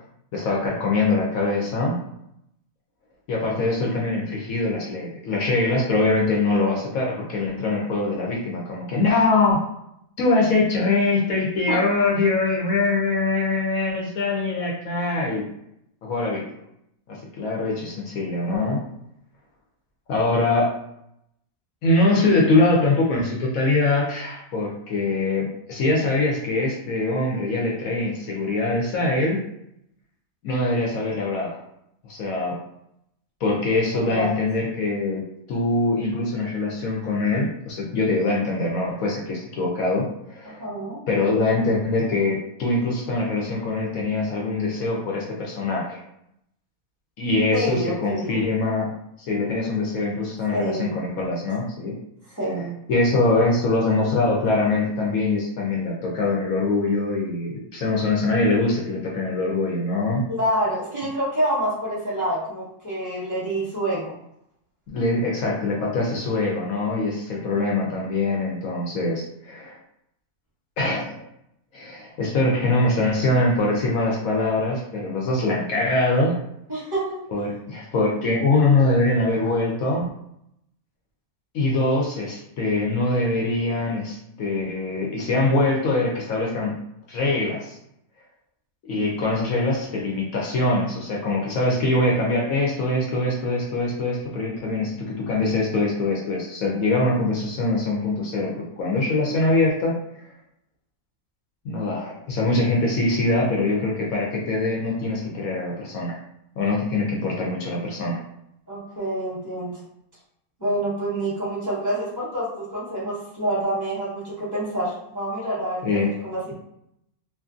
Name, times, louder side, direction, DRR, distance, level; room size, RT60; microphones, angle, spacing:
voice 1, 0.3-2.0 3.3-9.6 10.2-15.4 16.0-16.4 17.1-18.8 20.1-20.7 21.8-29.4 30.4-31.6 32.0-32.5 33.4-35.2 35.5-40.6 41.1-46.0 47.2-48.9 49.3-52.0 52.9-60.2 64.9-69.8 70.8-71.2 71.7-76.3 77.3-80.1 81.5-86.7 87.1-87.8 88.8-98.5 98.8-99.9 101.6-106.2 106.6-108.2 115.8-116.1, left 2 dB, 70° left, -2 dB, 1.0 m, -23 dB
voice 2, 11.7-12.1 33.9-34.4 40.4-41.0 47.5-48.4 50.5-50.9 52.4-52.7 60.3-64.2 76.7-77.5 103.2-103.3 108.7-109.8 110.6-115.8 116.2-116.5, right 1 dB, 15° left, -8 dB, 0.8 m, -27 dB
2.5 x 2.5 x 2.4 m, 0.77 s
omnidirectional pair, 1.6 m